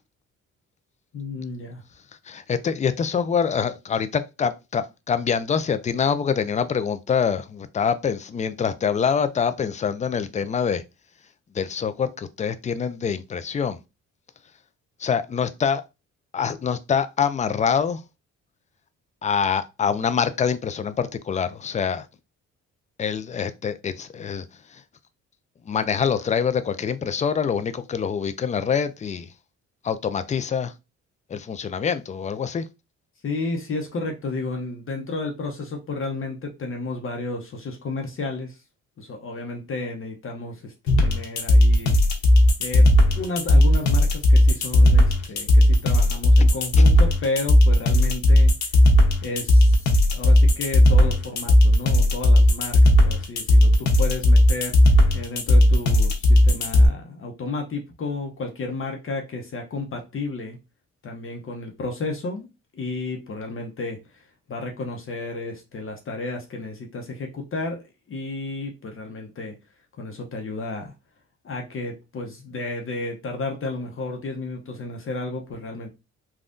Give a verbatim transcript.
Mm, ya. Este, y este software, ah, ahorita ca- ca- cambiando hacia ti nada, porque tenía una pregunta, estaba pens- mientras te hablaba, estaba pensando en el tema de, del software que ustedes tienen de impresión. O sea, no está, a- no está amarrado a, a una marca de impresora en particular. O sea, él este, es- eh, maneja los drivers de cualquier impresora, lo único que los ubica en la red y automatiza el funcionamiento o algo así. Sí, sí es correcto. Digo, en- dentro del proceso, pues realmente tenemos varios socios comerciales. Pues o- obviamente necesitamos este, tener ahí eh, unas, algunas marcas que sí son, este, que sí trabajamos en conjunto, pero pues realmente es ahora sí que todos los formatos, ¿no? Todas las marcas, por así decirlo. Tú puedes meter eh, dentro de tu sistema automático cualquier marca que sea compatible también con el proceso y pues realmente va a reconocer este, las tareas que necesitas ejecutar y pues realmente con eso te ayuda a, a que pues de, de tardarte a lo mejor diez minutos en hacer algo, pues realmente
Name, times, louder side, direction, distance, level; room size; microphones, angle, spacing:
voice 1, 1.1-1.8 33.2-38.6 39.0-42.0 42.6-42.9 43.1-48.5 49.2-60.6 61.0-62.5 62.7-64.2 64.5-69.5 70.0-70.9 71.4-75.9, left 3 dB, 45° left, 0.8 m, -32 dB
voice 2, 2.3-10.8 11.5-13.8 15.0-15.8 16.3-18.0 19.2-22.1 23.0-24.8 25.7-29.3 29.8-30.7 31.3-32.7 46.8-46.9, left 7 dB, 25° left, 0.3 m, -25 dB
sound 1, 40.9-56.9, left 1 dB, 70° left, 1.0 m, -15 dB
3.5 x 2.3 x 2.5 m
cardioid pair, 90°, 30 cm